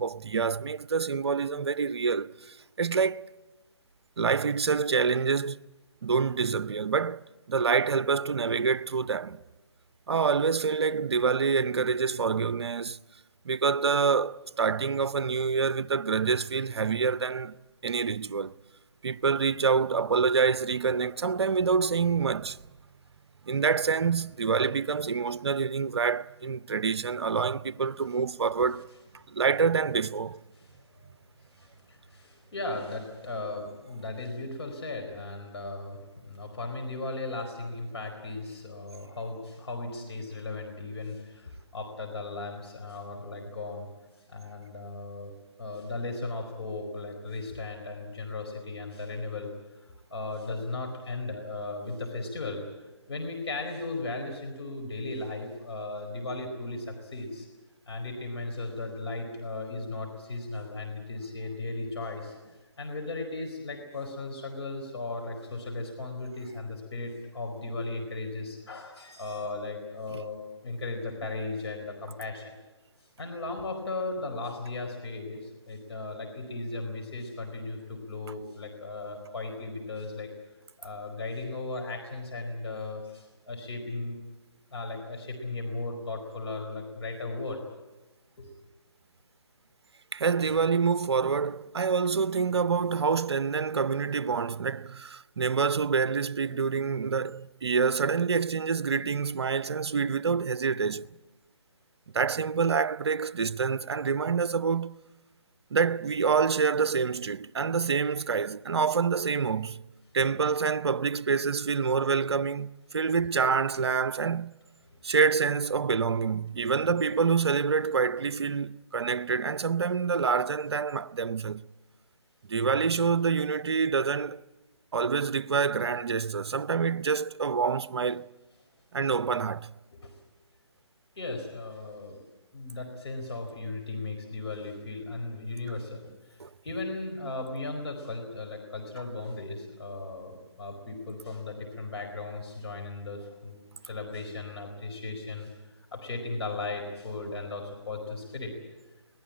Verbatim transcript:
of diyas makes the symbolism very real. It's like life itself challenges don't disappear, but the light helps us to navigate through them. I always feel like Diwali encourages forgiveness because the starting of a new year with the grudges feel heavier than any ritual. People reach out, apologize, reconnect, sometimes without saying much. In that sense, Diwali becomes emotional healing wrapped in tradition, allowing people to move forward lighter than before. Yeah, that uh, that is beautiful said. And uh, now for me, Diwali lasting impact is uh, how how it stays relevant even after the lamps are like gone, and uh, uh, the lesson of hope, like restraint and generosity and the renewal, uh, does not end uh, with the festival. When we carry those values into daily life, uh, Diwali truly succeeds, and it reminds us that light uh, is not seasonal and it is a daily choice. And whether it is like personal struggles or like social responsibilities, and the spirit of Diwali encourages uh, like uh, encourage the courage and the compassion. And long after the last diyas fades, it uh, like it is a message continues to glow like uh, quietly with us, like uh, guiding our actions and uh, uh, shaping uh, like uh, shaping a more thoughtful or like brighter world. As Diwali move forward, I also think about how strengthen community bonds. Like neighbors who barely speak during the year suddenly exchanges greetings, smiles, and sweet without hesitation. That simple act breaks distance and reminds us about that we all share the same street and the same skies and often the same hopes. Temples and public spaces feel more welcoming, filled with chants, lamps, and shared sense of belonging. Even the people who celebrate quietly feel connected and sometimes the larger than ma- themselves. Diwali shows the unity doesn't always require grand gestures. Sometimes it's just a warm smile and open heart. Yes, uh, that sense of unity makes Diwali feel un- universal. Even uh, beyond the cult- uh, like cultural boundaries, uh, uh, people from the different backgrounds join in the s- mm, celebration, appreciation, appreciating the light, food, and also positive spirit.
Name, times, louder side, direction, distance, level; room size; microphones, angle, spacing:
voice 1, 0.0-3.3 4.2-5.6 6.0-9.4 10.1-13.0 13.4-17.6 17.8-18.6 19.0-22.6 23.4-28.9 29.3-30.4 90.1-101.1 102.1-105.0 105.7-109.8 110.1-114.5 115.0-121.7 122.5-124.4 124.9-128.3 128.9-129.7 136.4-136.5, right 5 dB, 60° right, 0.7 m, -27 dB
voice 2, 30.5-31.1 31.5-43.9 44.3-45.3 45.6-52.6 53.1-57.5 57.9-62.4 62.8-72.5 73.2-80.3 80.8-84.2 84.7-87.6 88.4-88.5 129.9-130.1 131.2-132.2 132.5-148.5, left 2 dB, 65° left, 4.6 m, -36 dB
23.0 x 19.5 x 8.6 m
figure-of-eight pair, 145°, 15 cm